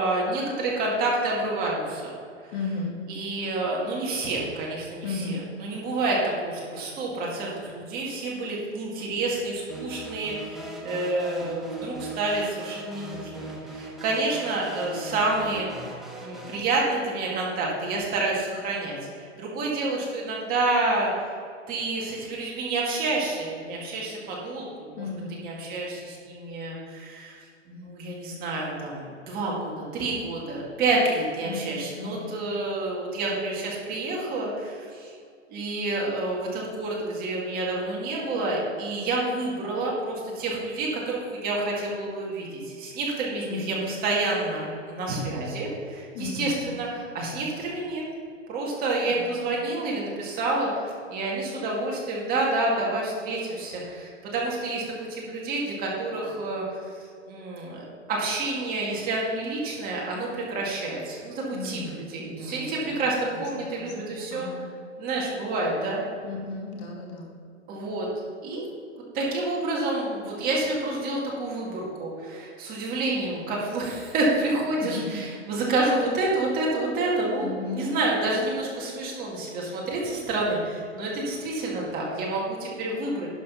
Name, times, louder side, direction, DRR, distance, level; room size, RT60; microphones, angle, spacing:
voice 1, 0.0-2.0 2.4-2.5 3.1-21.1 21.7-25.1 25.4-27.4 27.7-35.1 35.5-48.0 48.5-54.8 55.1-56.6 57.3-64.5 65.0-66.0 67.7-68.1 68.4-68.7 69.1-83.3, right 2 dB, 25° right, -3 dB, 2.1 m, -28 dB
voice 2, 2.5-2.9 5.0-5.4 24.9-25.4 31.4-32.3 43.5-43.8 46.1-46.6 49.1-49.3 61.5-63.0 63.3-64.6 66.2-67.3 74.8-75.2 77.4-77.9, left 4 dB, 45° left, -1 dB, 2.5 m, -35 dB
sound 1, 9.7-16.6, right 2 dB, ahead, 1.1 m, -40 dB
11.5 x 6.2 x 5.7 m, 2.4 s
hypercardioid pair, 150°, 38 cm